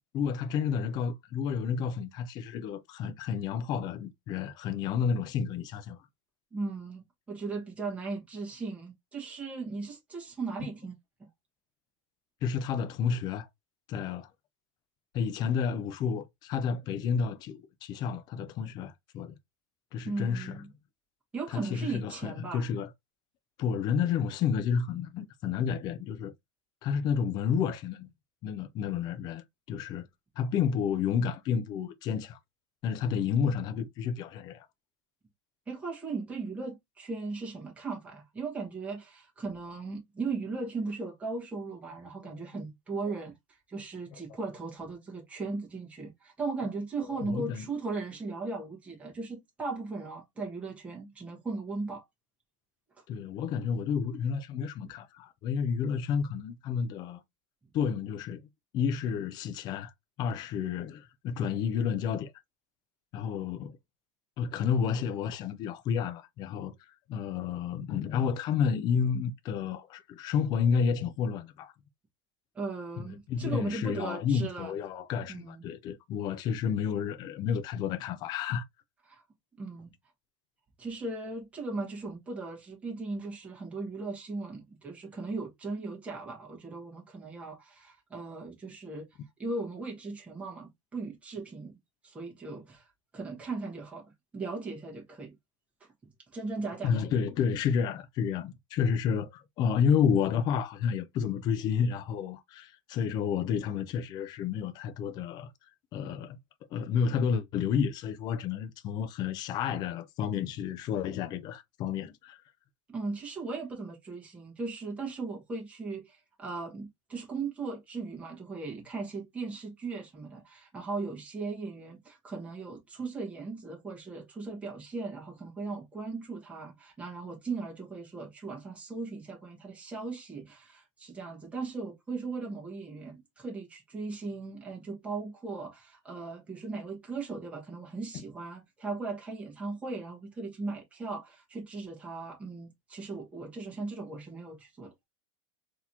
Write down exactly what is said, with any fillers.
如果他真正的人告，如果有人告诉你他其实是个很很娘炮的人，很娘的那种性格，你相信吗？嗯，我觉得比较难以置信。就是你是这是从哪里听来的？这是他的同学在他以前在武术，他在北京的体体校嘛，他的同学说的，这是真实。嗯，有他其实是可能是以个很，就前吧。是个不人的这种性格其实很难很难改变，就是他是那种文弱型的那种那种人人，就是他并不勇敢，并不坚强，但是他在荧幕上他必必须表现这样。哎，话说你对娱乐圈是什么看法呀？因为我感觉可能因为娱乐圈不是有高收入嘛，然后感觉很多人就是挤破了头朝着这个圈子进去，但我感觉最后能够我感出头的人是寥寥无几的，就是大部分人啊，在娱乐圈只能混个温饱。对，我感觉我对娱乐圈没什么看法。我因为娱乐圈可能他们的作用就是，一是洗钱，二是转移舆论焦点。然后，呃，可能我写我想的比较灰暗吧。然后，呃，嗯然后他们应的生活应该也挺混乱的吧？因呃，为毕这个我竟们就不得是要应酬，知了。要干什么？嗯对对，我其实没有任没有太多的看法。嗯，其实这个嘛，就是我们不得而知，毕竟就是很多娱乐新闻，就是可能有真有假吧。我觉得我们可能要，呃，就是因为我们未知全貌嘛，不予置评，所以就可能看看就好了，了解一下就可以，真真假假嗯，其实都可以。对对，是这样的，是这样的，确实是，呃，因为我的话好像也不怎么追星，然后所以说我对他们确实是没有太多的，呃呃，没有太多的留意，所以说我只能从很狭隘的方面去说一下这个方面。嗯，其实我也不怎么追星，就是但是我会去，呃，就是工作之余嘛，就会看一些电视剧啊什么的。然后有些演员可能有出色颜值或者是出色的表现，然后可能会让我关注他，然后然后我进而就会说去网上搜寻一下关于他的消息，是这样子。但是我不会说为了某个演员特地去追星，哎，就包括呃，比如说哪位歌手对吧？可能我很喜欢，他要过来开演唱会，然后会特地去买票去支持他。嗯，其实我我这种像这种我是没有去做的。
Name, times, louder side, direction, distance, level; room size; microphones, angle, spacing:
voice 1, 0.1-6.0 12.4-13.5 13.9-14.3 15.1-19.3 19.9-20.6 21.5-22.9 23.6-26.3 26.8-28.1 28.4-30.1 30.4-32.4 32.8-34.7 42.2-42.5 44.3-44.4 47.1-47.6 53.1-57.2 57.7-58.4 58.7-59.9 60.2-62.3 63.1-63.8 64.4-66.7 67.1-71.7 73.3-78.6 96.8-105.5 105.9-106.4 106.7-112.4 138.1-138.2, left 7 dB, 25° left, 0.4 m, -30 dB
voice 2, 6.5-10.9 11.2-11.3 20.0-20.7 21.3-22.6 33.1-33.5 35.7-43.3 43.7-52.0 72.5-74.8 75.3-75.6 79.1-79.2 79.6-79.9 80.8-89.1 89.4-91.8 92.0-92.9 93.1-94.0 94.3-95.4 95.8-95.9 96.3-97.1 112.9-144.9, right 3 dB, 10° right, 1.3 m, -38 dB
4.0 x 2.9 x 2.6 m
supercardioid pair, 160°, 16 cm